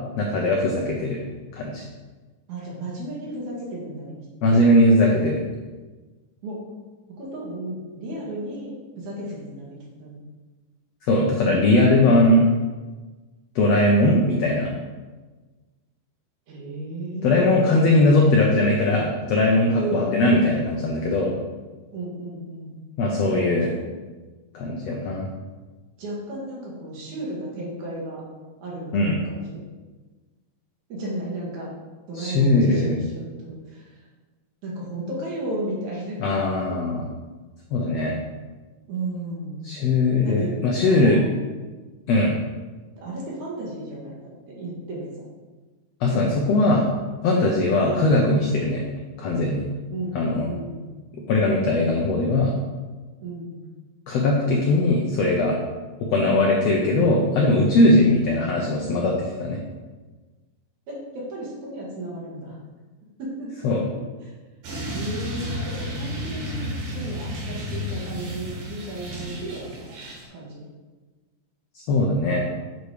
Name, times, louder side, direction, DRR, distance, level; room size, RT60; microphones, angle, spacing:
voice 1, 0.2-1.2 1.5-1.8 4.4-5.4 11.0-12.5 13.5-14.7 17.2-21.3 23.0-23.7 24.5-25.3 28.9-29.2 32.1-33.0 36.2-37.1 37.7-38.1 39.6-41.2 42.1-42.3 46.0-46.9 47.2-48.8 49.2-49.6 50.1-50.5 51.3-52.5 54.1-55.6 56.0-59.6 63.6-63.8 71.9-72.5, left 2 dB, 85° left, -1 dB, 1.4 m, -20 dB
voice 2, 2.5-4.2 4.5-4.6 6.4-6.6 7.2-10.2 16.5-17.9 19.7-20.1 21.9-22.7 23.6-23.8 26.0-28.2 28.6-29.6 30.9-31.7 32.1-34.0 34.6-36.2 36.7-36.8 38.9-39.6 40.2-40.5 40.8-41.4 43.0-44.2 44.5-45.3 47.8-48.3 49.9-50.9 53.2-53.6 57.9-58.2 60.9-62.6 63.2-63.5 64.2-64.3 64.9-69.9 70.3-70.6, right 1 dB, 60° right, -4 dB, 3.1 m, -33 dB
sound 1, 64.6-70.2, equal, 85° right, 3.6 m, -32 dB
8.2 x 4.0 x 4.8 m, 1.3 s
omnidirectional pair, 4.0 m